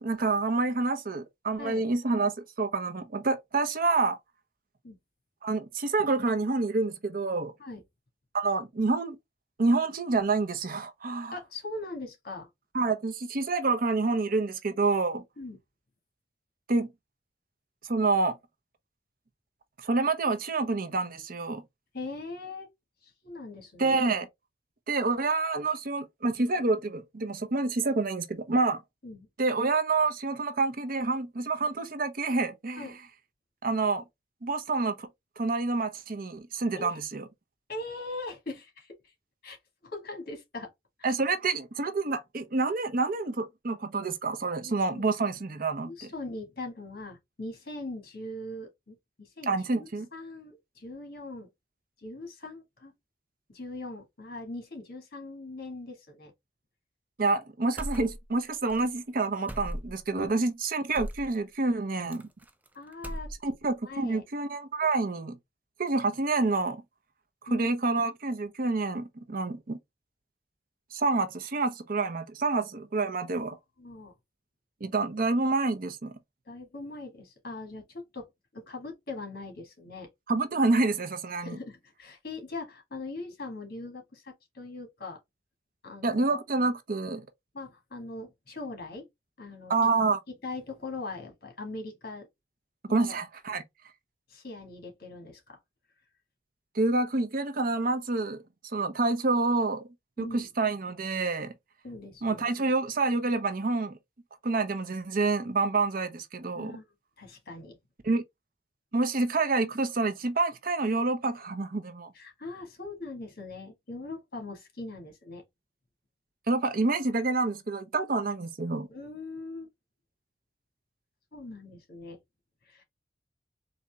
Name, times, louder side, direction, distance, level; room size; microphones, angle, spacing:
voice 1, 0.0-4.2 5.4-7.5 8.3-9.2 9.6-11.3 12.7-15.2 16.7-16.9 17.8-18.4 19.8-21.6 23.8-24.3 24.9-28.8 29.4-32.9 33.6-34.0 34.4-35.1 35.4-37.2 41.0-45.9 49.5-50.1 57.2-62.3 63.4-65.4 65.8-66.8 67.5-69.8 70.9-73.6 74.8-76.2 80.3-81.6 86.0-87.3 89.7-90.2 92.8-93.6 96.7-98.4 98.7-99.8 100.2-101.5 102.2-104.0 104.4-106.8 108.0-108.2 108.9-112.1 116.5-118.9, right 3 dB, 50° right, 0.7 m, -28 dB
voice 2, 11.3-12.5 15.4-15.6 21.9-22.7 23.0-24.0 29.0-29.3 32.8-32.9 36.7-37.0 37.7-39.1 39.4-40.7 41.0-41.1 44.6-45.0 45.8-51.5 52.0-52.9 53.5-56.3 60.1-60.4 62.7-63.3 63.8-64.2 67.5-67.7 73.5-74.1 76.4-78.3 78.5-80.1 81.4-85.2 85.8-86.4 87.5-89.1 89.4-89.7 90.4-92.3 92.9-93.1 94.3-95.6 100.2-100.5 101.8-102.7 106.5-107.8 112.1-115.4 118.9-119.7 121.3-122.2 122.6-122.8, left 2 dB, 60° left, 1.7 m, -41 dB
sound 1, 57.8-58.4 58.7-58.8 59.5-60.1 60.9-61.3 62.1-62.7 62.9-63.7, equal, 10° right, 0.5 m, -38 dB
4.1 x 2.8 x 3.4 m
head